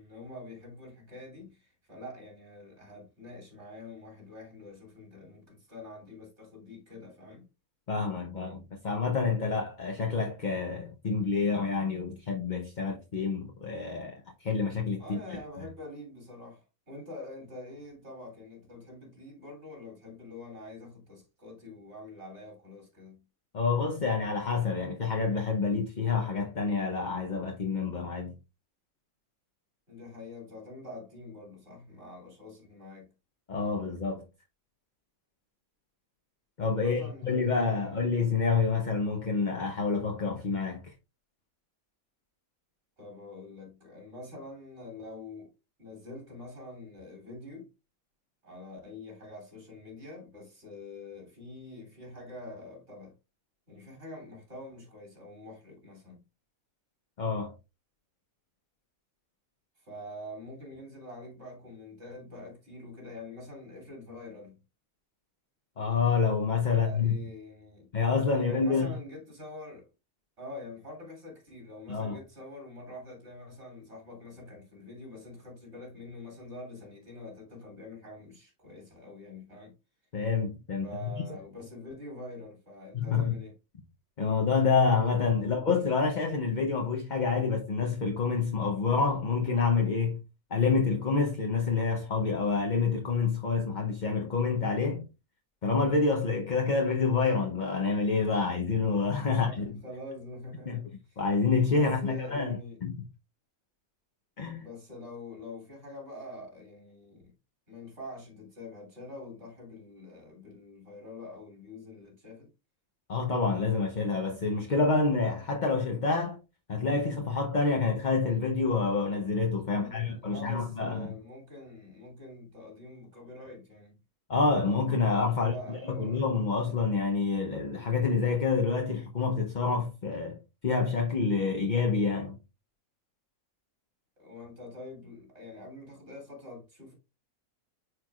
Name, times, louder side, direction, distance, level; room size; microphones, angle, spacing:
voice 1, 0.0-7.5 15.0-23.2 29.9-33.1 36.8-38.0 43.0-45.5 45.8-47.7 48.4-53.1 53.7-56.2 59.8-64.6 66.7-67.9 68.3-69.9 70.4-79.7 80.8-83.5 85.4-85.7 99.2-101.2 101.7-102.8 104.6-107.3 107.7-112.5 119.7-124.0 125.3-126.2 134.2-136.9, left 2 dB, 50° right, 3.6 m, -45 dB
voice 2, 7.9-15.2 23.5-28.4 33.5-34.2 36.6-40.9 57.2-57.5 65.8-67.2 67.9-68.9 71.9-72.2 80.1-81.3 82.9-83.4 84.2-90.2 90.5-95.0 95.6-99.6 100.7-100.8 101.2-102.9 104.4-104.7 113.1-116.4 116.7-121.1 124.3-132.4, left 4 dB, 40° left, 0.8 m, -28 dB
9.4 x 4.6 x 2.4 m
omnidirectional pair, 1.5 m